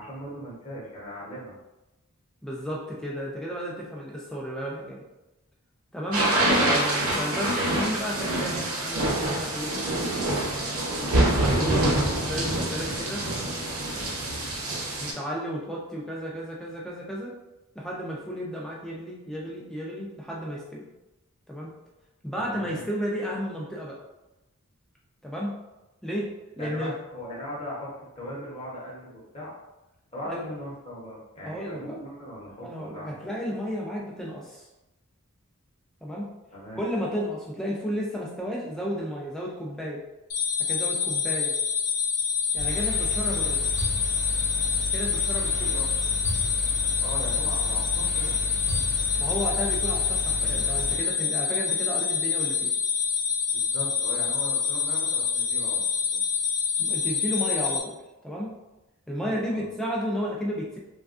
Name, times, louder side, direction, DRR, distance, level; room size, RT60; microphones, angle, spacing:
voice 1, 0.0-1.6 6.1-6.6 22.3-22.8 26.6-29.5 30.1-33.3 36.5-36.9 45.5-45.9 47.0-48.8 53.5-55.8 56.1-56.2 59.2-59.7, equal, 25° left, -6 dB, 0.9 m, -39 dB
voice 2, 2.4-5.0 5.9-6.2 6.6-9.7 11.4-13.2 14.8-17.3 17.7-20.9 21.5-21.7 22.2-24.0 25.2-25.5 26.0-26.9 30.2-30.5 31.4-32.0 32.6-34.7 36.0-36.3 36.7-40.0 40.7-41.5 42.5-43.6 44.9-45.8 49.2-52.7 56.8-58.0 58.2-58.5 59.1-60.8, equal, ahead, -3 dB, 0.4 m, -33 dB
sound 1, 6.1-15.1, right 1 dB, 70° right, 0.8 m, -26 dB
sound 2, 40.3-57.8, left 6 dB, 90° left, 0.5 m, -26 dB
sound 3, 42.6-51.0, equal, 55° left, 0.9 m, -33 dB
3.3 x 2.4 x 2.5 m, 0.99 s
head